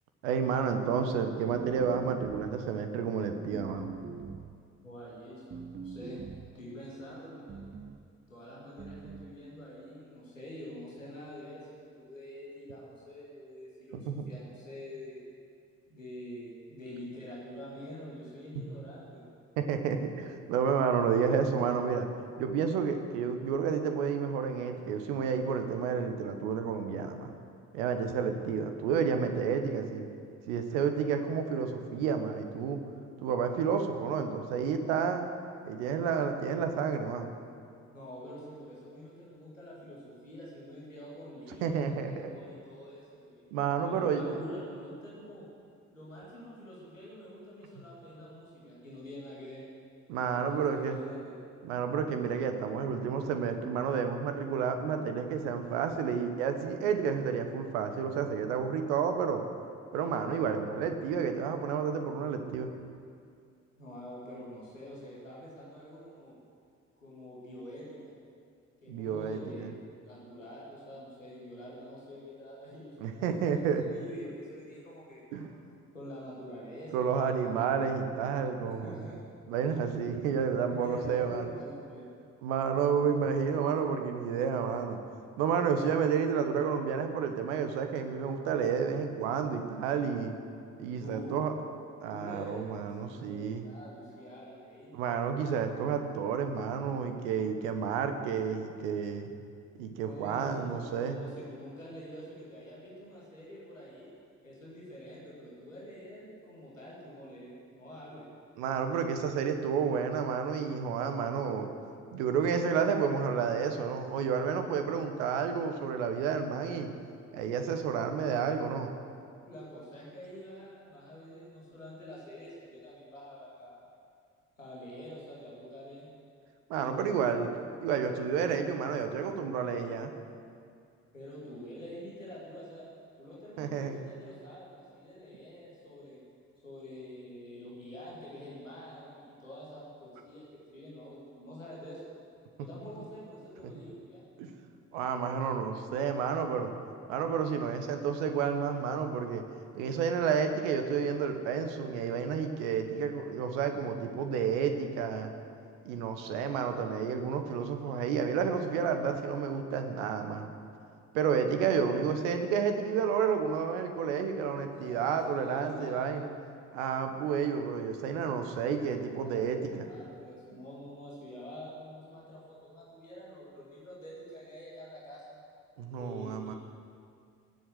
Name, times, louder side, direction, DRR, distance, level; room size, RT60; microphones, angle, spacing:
voice 1, 0.2-3.9 13.9-14.2 19.6-22.1 22.4-27.3 27.7-30.1 30.5-32.8 33.2-35.3 35.6-37.3 41.6-42.3 43.5-44.3 50.1-50.9 51.6-59.4 59.9-62.7 68.9-69.7 73.0-73.8 75.3-75.5 76.9-79.0 79.5-81.5 82.4-85.0 85.4-90.3 90.8-91.5 92.0-93.6 94.9-99.3 99.8-101.2 108.6-111.7 112.1-116.9 117.3-119.0 126.7-127.5 127.8-130.1 133.6-134.0 143.6-143.7 144.4-144.5 144.9-146.7 147.1-149.4 149.7-155.3 155.8-160.5 161.1-166.3 166.7-169.8 175.8-176.5, right 6 dB, 70° right, 6 dB, 1.2 m, -30 dB
Mystery Book, 1.5-2.7 3.5-4.6 5.5-6.6 7.5-8.1 8.8-9.4, right 5 dB, 30° right, 0.8 m, -43 dB
voice 2, 4.8-6.2 6.5-7.6 8.3-15.2 15.9-19.2 37.9-43.5 43.8-45.5 45.9-49.6 50.3-51.3 63.8-66.4 67.0-68.1 68.8-69.8 70.1-75.5 75.9-77.5 78.7-79.2 80.7-82.1 91.0-91.3 92.1-92.7 93.0-94.9 100.0-104.1 104.4-108.3 119.4-123.8 124.6-126.1 126.8-127.6 131.1-132.9 133.2-136.2 136.6-142.0 142.6-144.2 164.7-166.2 168.8-175.4 176.0-176.5, equal, 90° left, -6 dB, 2.0 m, -46 dB
18.0 x 8.0 x 7.7 m, 2.3 s
figure-of-eight pair, 40°, 38 cm